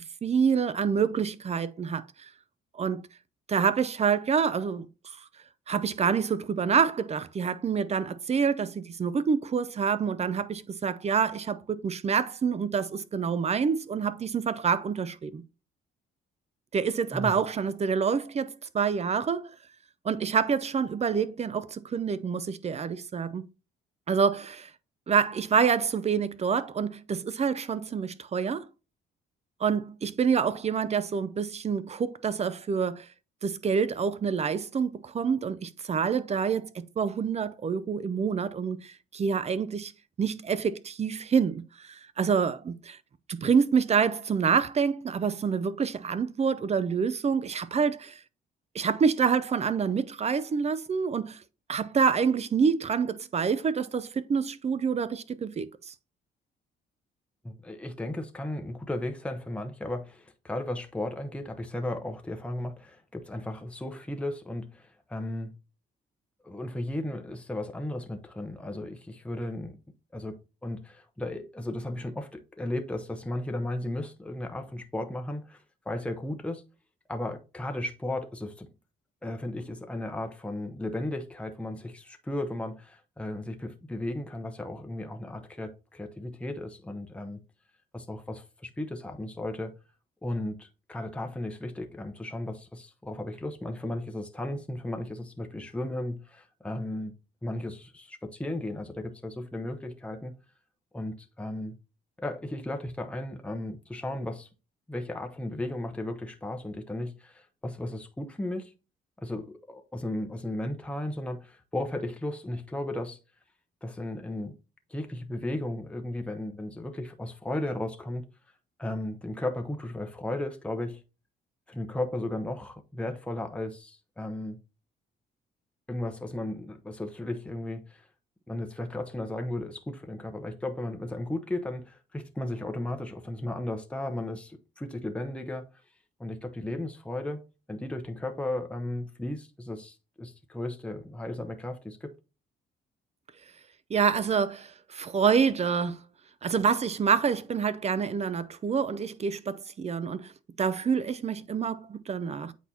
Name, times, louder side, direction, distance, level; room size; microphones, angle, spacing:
voice 1, 0.2-2.3 2.7-3.0 3.5-4.9 5.7-15.4 16.7-19.5 20.0-23.4 24.1-24.7 25.1-28.7 29.6-33.1 33.4-39.9 40.2-43.0 43.3-48.2 48.7-51.4 51.7-55.9 143.9-146.0 146.4-150.3 150.6-152.5, right 6 dB, 35° right, 0.5 m, -27 dB
voice 2, 57.4-65.5 66.4-69.8 70.1-76.6 77.1-78.7 79.2-87.4 87.9-89.7 90.2-97.1 97.4-100.3 100.9-101.8 102.2-104.5 104.9-108.7 109.2-113.2 113.8-114.6 114.9-118.3 118.8-121.0 121.7-124.6 125.9-128.1 128.5-135.7 136.2-137.4 137.7-142.1, left 1 dB, 5° left, 0.7 m, -35 dB
8.2 x 4.2 x 2.7 m
cardioid pair, 90°, 20 cm